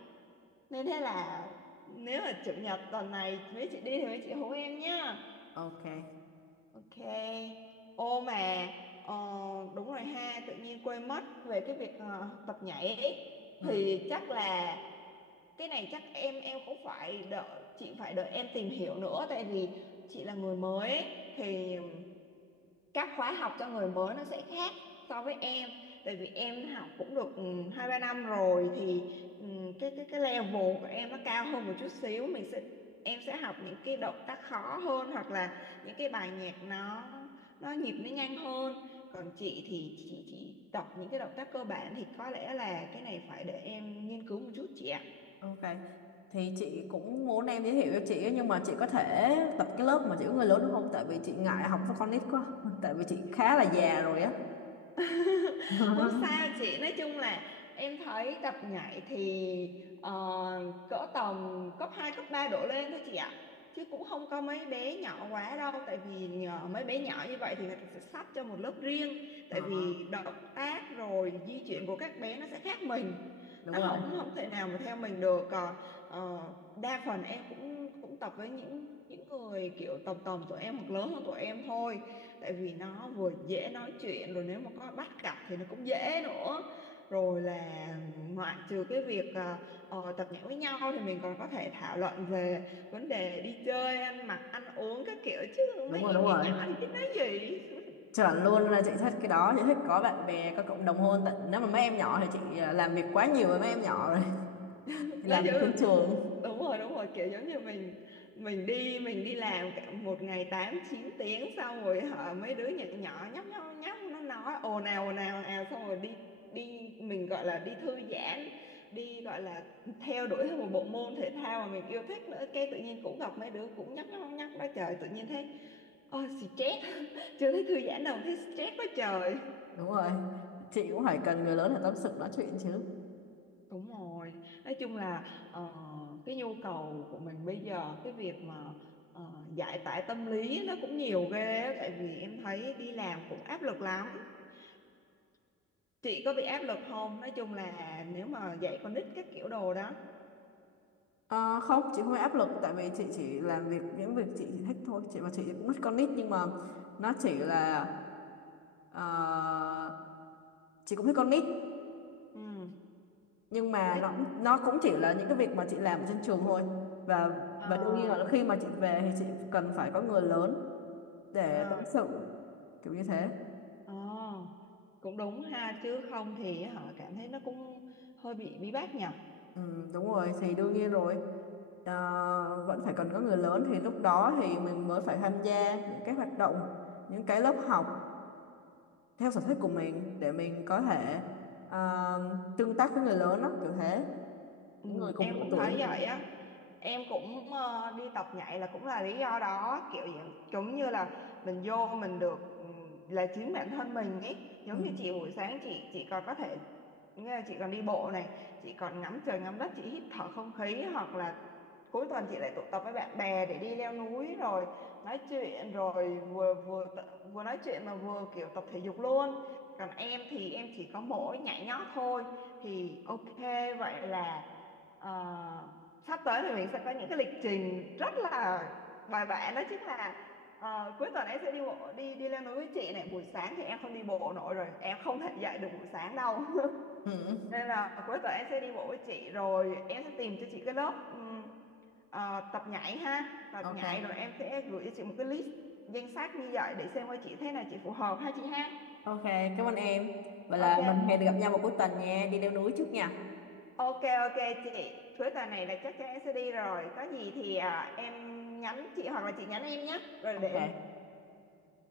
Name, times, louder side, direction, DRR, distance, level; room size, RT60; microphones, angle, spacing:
voice 1, 0.7-1.6 1.9-5.3 6.7-7.6 8.0-8.8 9.0-13.3 13.6-14.9 15.6-22.1 22.9-24.8 25.1-32.7 33.0-45.1 55.0-63.4 63.7-98.0 104.9-105.9 106.4-116.2 116.5-129.5 133.7-138.9 139.1-144.8 146.0-150.0 162.3-162.7 163.9-164.1 167.6-168.3 171.5-171.8 173.9-174.5 175.0-179.2 194.8-196.6 196.8-206.7 207.2-211.4 211.9-224.5 225.0-225.8 226.0-228.8 229.1-230.3 230.6-236.8 237.5-241.5 242.1-245.6 245.9-248.8 250.6-251.0 253.8-260.7, left 3 dB, 10° left, 4 dB, 1.4 m, -38 dB
voice 2, 5.6-6.0 13.6-13.8 45.4-45.8 46.3-54.4 55.7-56.3 69.5-69.9 73.6-74.0 95.9-96.6 98.1-104.3 104.9-106.2 129.8-130.3 130.7-132.9 151.3-156.6 157.0-157.9 158.9-159.9 160.9-161.5 163.5-166.7 167.1-170.6 171.3-172.2 172.8-173.4 179.6-181.3 181.9-186.7 187.1-187.9 189.2-191.3 191.7-194.1 194.9-196.0 204.7-204.9 237.1-237.4 243.6-244.0 249.1-250.1 250.5-253.2 260.5-260.7, left 9 dB, 70° left, 8 dB, 1.4 m, -31 dB
22.0 x 15.5 x 9.5 m, 2.5 s
cardioid pair, 90°, 30 cm